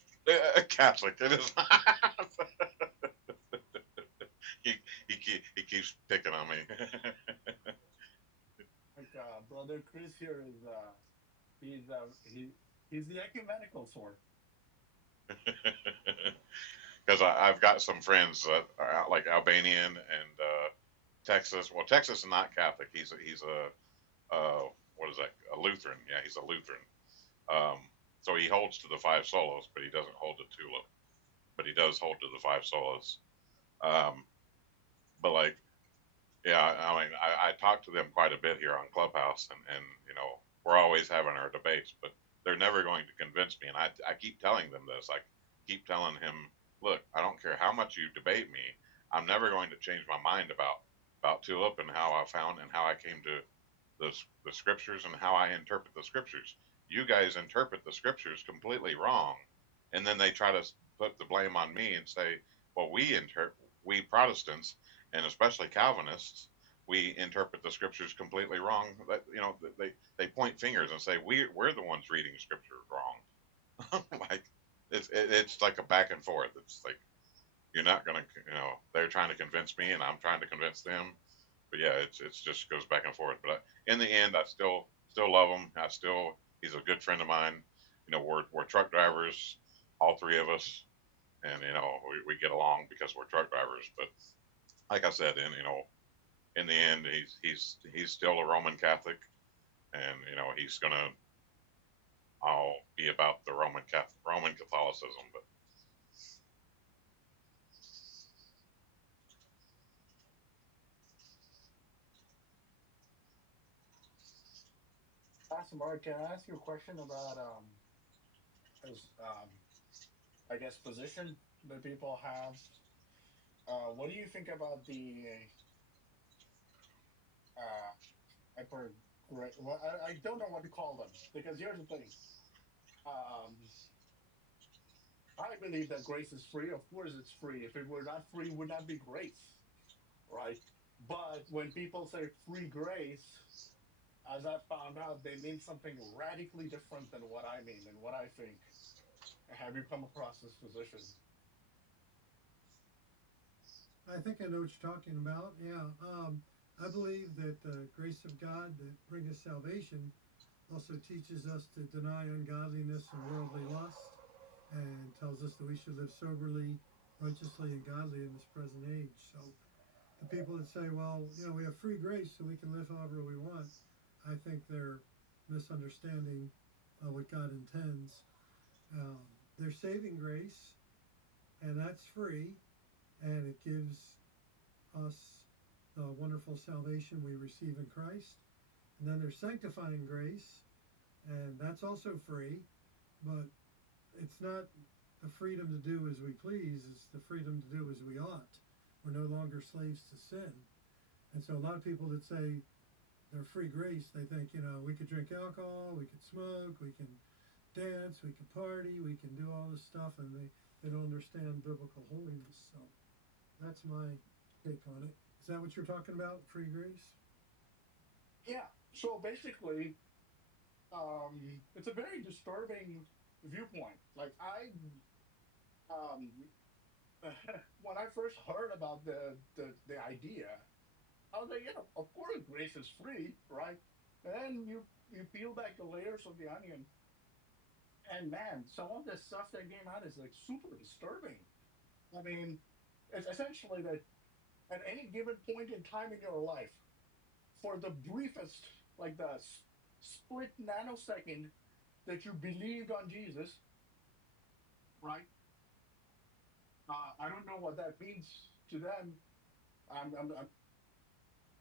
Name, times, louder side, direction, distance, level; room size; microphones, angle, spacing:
voice 1, 0.3-2.3 4.4-5.4 5.7-7.1 7.7-7.8 15.5-20.7 21.2-23.7 24.3-24.7 25.0-26.8 27.5-27.9 28.2-30.8 31.6-33.2 33.8-34.2 35.2-35.5 36.4-40.4 40.6-41.8 42.5-45.2 45.7-46.5 46.8-48.7 49.1-50.8 51.2-53.4 54.0-56.5 56.9-59.4 59.9-60.7 61.0-62.4 62.8-63.5 63.8-64.7 65.1-66.5 66.9-69.9 70.2-72.4 72.7-73.2 73.8-74.4 74.9-76.9 77.7-81.1 81.7-83.6 83.9-84.8 85.1-86.3 86.6-87.6 88.1-89.5 90.0-90.8 91.4-94.1 94.9-95.8 96.6-99.1 99.9-101.1 102.4-105.2 106.2-106.4 107.8-108.2 143.6-143.7 149.2-149.3 163.2-163.4, right 10 dB, 85° right, 1.4 m, -33 dB
voice 2, 9.0-11.0 11.6-12.5 12.9-14.2 79.8-80.1 115.5-117.8 118.8-119.6 120.5-121.4 121.6-122.8 123.1-123.3 123.7-125.6 127.6-127.9 128.5-128.9 129.3-132.1 133.0-133.9 135.4-139.6 140.3-140.5 141.0-143.5 144.2-148.7 149.5-151.1 218.4-219.9 220.9-223.0 223.4-225.0 225.9-226.5 227.2-230.6 231.3-233.8 234.2-236.8 238.0-241.4 242.1-242.6 243.1-244.0 244.7-246.8 247.6-249.6 250.0-251.5 252.1-253.6 255.0-255.2 256.9-259.2 259.9-260.4, right 1 dB, 5° left, 0.4 m, -46 dB
voice 3, 154.1-156.4 156.8-160.1 160.7-164.1 164.7-166.8 167.2-169.5 170.2-173.7 174.2-175.0 175.5-176.5 177.0-178.2 178.9-180.7 181.6-182.6 183.2-184.1 184.9-185.4 186.0-188.3 189.0-190.6 191.2-192.6 193.2-193.5 194.1-194.8 195.2-198.4 199.0-200.6 201.3-202.6 203.3-207.2 207.4-210.5 210.8-212.9 213.6-214.2 214.6-215.1 215.4-217.1, right 5 dB, 50° right, 0.9 m, -43 dB
3.2 x 2.3 x 2.4 m
omnidirectional pair, 2.1 m